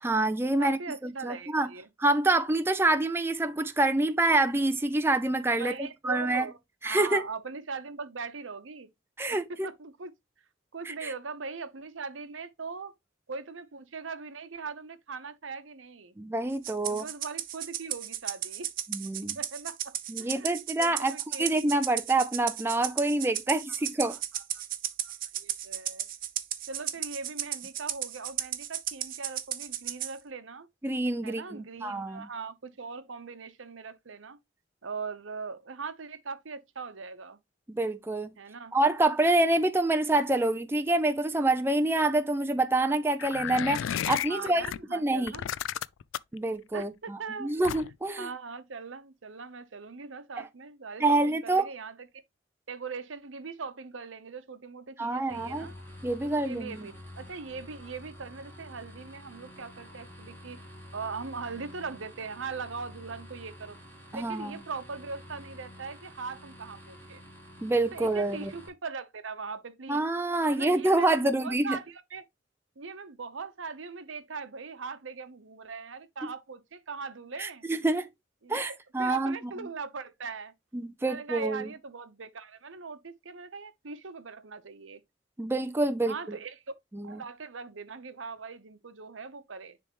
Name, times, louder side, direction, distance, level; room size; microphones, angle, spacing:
voice 1, 0.0-1.7 2.0-5.7 6.0-6.5 6.8-7.2 9.2-9.7 10.9-11.1 16.2-17.0 18.9-19.4 20.1-24.2 30.8-32.3 37.7-38.3 38.7-44.6 44.9-45.3 46.3-48.3 51.0-51.7 55.0-55.7 56.0-56.8 64.1-64.6 67.6-68.5 69.9-71.8 77.4-78.1 78.5-79.4 80.7-81.7 85.4-86.4 86.9-87.2, right 2 dB, 10° right, 0.4 m, -27 dB
voice 2, 0.6-1.9 5.6-6.6 6.8-8.9 9.3-10.1 10.7-12.9 13.3-16.1 16.9-18.7 19.3-21.5 24.1-24.4 25.0-26.1 26.7-30.7 31.2-34.4 34.8-37.4 38.4-38.8 44.3-45.4 46.7-47.5 48.2-52.0 52.7-55.7 56.2-60.6 60.9-63.8 64.1-67.2 67.9-70.1 70.5-72.2 72.8-77.6 78.4-80.5 81.0-85.0 86.1-86.6 87.0-89.8, right 4 dB, 80° right, 0.9 m, -40 dB
Rattle (instrument), 16.6-30.1, right 12 dB, 45° right, 0.7 m, -35 dB
sound 1, 43.2-44.8 45.3-46.4 47.6-48.1, left 10 dB, 80° left, 0.3 m, -33 dB
sound 2, 55.3-68.7, equal, 10° left, 2.4 m, -49 dB
10.0 x 3.4 x 3.0 m
head